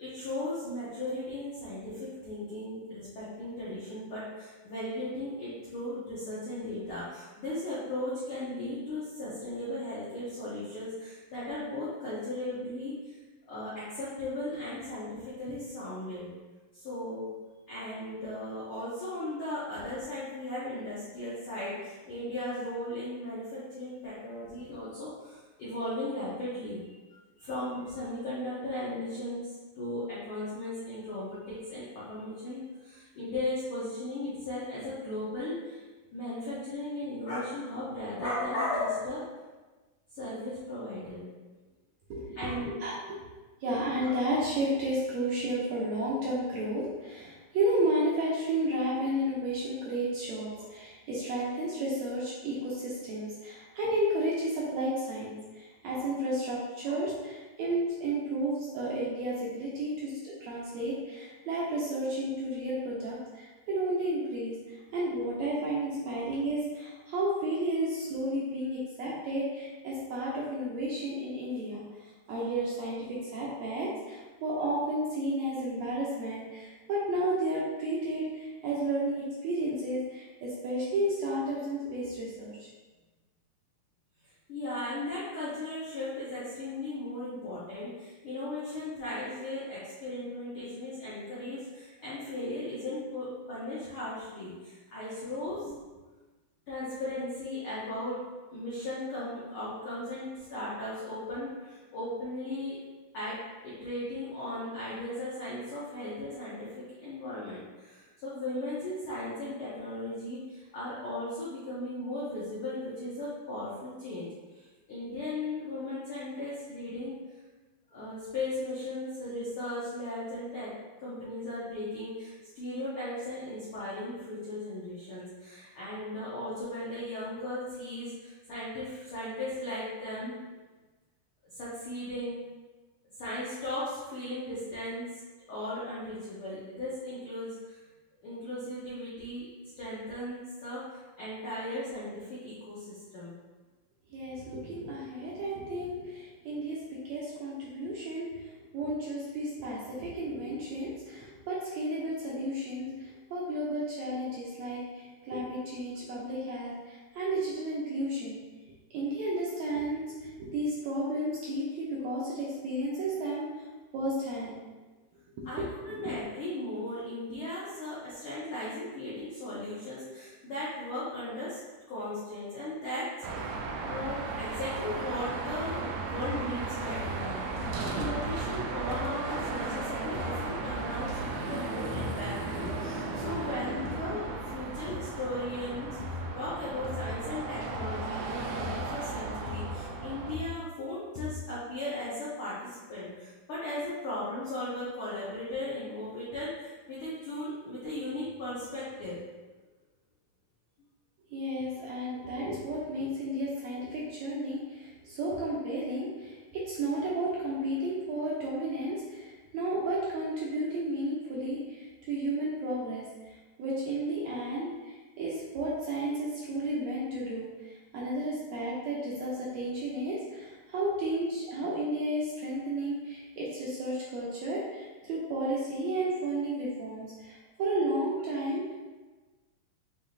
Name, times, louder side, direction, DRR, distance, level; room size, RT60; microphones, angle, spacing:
voice 1, 0.0-13.2 13.5-16.3 16.7-17.3 17.7-35.8 36.1-39.2 40.1-41.3 42.3-42.8 44.0-44.1 56.9-57.0 66.3-66.4 84.5-95.8 96.7-98.2 98.5-102.8 103.1-103.4 103.6-114.3 114.5-117.2 117.9-120.7 121.0-130.3 131.5-132.4 133.2-135.0 135.5-137.8 138.2-139.5 139.8-143.3 165.4-171.6 171.9-173.1 173.3-173.5 173.8-199.2, left 1 dB, 75° left, -9 dB, 1.2 m, -37 dB
voice 2, 42.1-42.9 43.6-82.7 144.1-148.4 148.7-158.4 158.9-163.7 163.9-164.6 165.4-165.5 165.9-166.1 201.3-213.0 213.6-228.7, right 1 dB, 75° right, -5 dB, 1.7 m, -32 dB
Car passing by / Traffic noise roadway noise / Engine, 173.2-190.3, right 3 dB, 90° right, 1.5 m, -35 dB
sound 1, 175.6-176.0 176.2-176.6 176.9-177.3 177.6-177.9 178.2-178.5 178.9-179.1 180.1-180.3 181.1-181.2 181.9-182.1 182.6-182.8 183.3-183.5 183.8-183.9 184.9-185.0 186.0-186.2 186.8-187.1 187.7-188.0 188.6-188.8 189.5-189.7 190.3-190.5 191.2-191.4, left 5 dB, 90° left, 2.3 m, -39 dB
6.8 x 2.8 x 2.7 m, 1.3 s
omnidirectional pair, 3.7 m